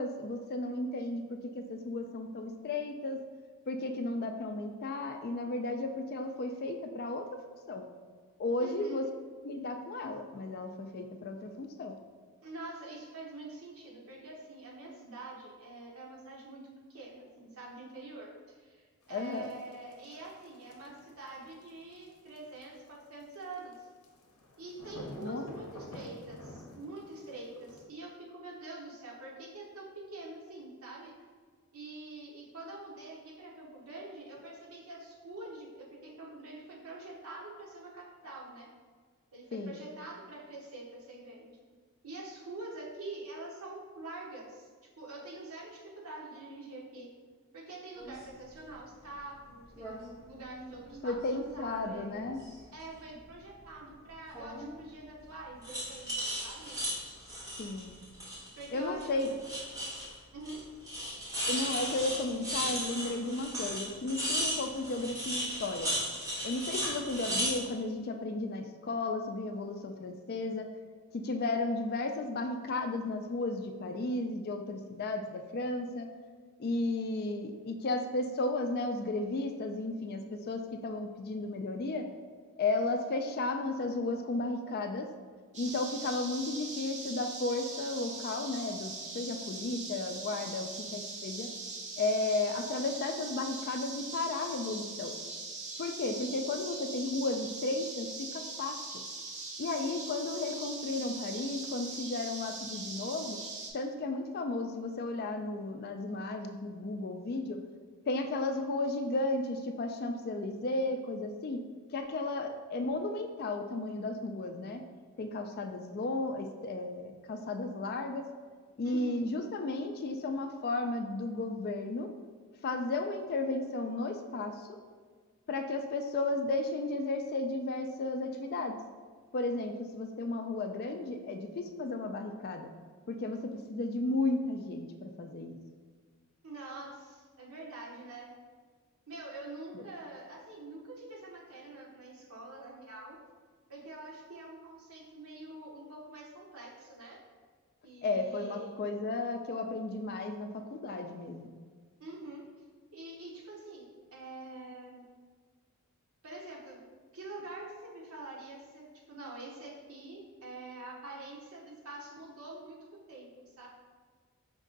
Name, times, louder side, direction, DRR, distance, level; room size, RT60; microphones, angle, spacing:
voice 1, 0.0-3.2 3.7-7.9 8.4-9.1 9.4-12.0 19.1-19.5 25.2-25.4 39.5-39.8 51.0-52.4 57.6-58.0 58.7-59.4 61.5-66.0 66.4-70.7 71.1-76.1 76.6-82.1 82.6-85.1 85.5-91.5 92.0-95.1 95.8-98.8 99.6-103.4 103.7-107.6 108.1-111.6 111.9-114.8 115.2-118.3 118.8-122.1 122.6-124.8 125.5-128.8 129.3-132.7 133.1-135.6 139.7-139.8 148.0-151.5, left 2 dB, 45° left, 6 dB, 0.3 m, -34 dB
voice 2, 8.6-9.0 12.4-16.6 16.9-23.9 24.6-31.1 31.7-38.7 39.3-41.5 42.0-44.7 45.0-47.1 47.5-52.0 52.7-56.8 58.6-59.4 60.3-60.6 118.8-119.2 136.4-138.3 139.1-143.2 143.7-147.2 147.8-148.7 152.0-152.4 152.9-155.0 156.2-156.8 157.1-162.8 163.1-163.3 163.6-163.7, right 2 dB, 75° right, -2 dB, 1.0 m, -46 dB
sound 1, 19.0-27.9, left 1 dB, 80° left, 0.7 m, -50 dB
sound 2, 48.0-48.2 49.7-50.0 50.3-51.3 51.7-52.7 54.3-54.8 55.6-58.7 59.0-60.1 60.4-60.6 60.8-67.6, equal, 15° right, 1.1 m, -36 dB
sound 3, 85.5-103.7, right 3 dB, 30° right, 0.5 m, -42 dB
5.2 x 2.5 x 3.8 m, 1.5 s
head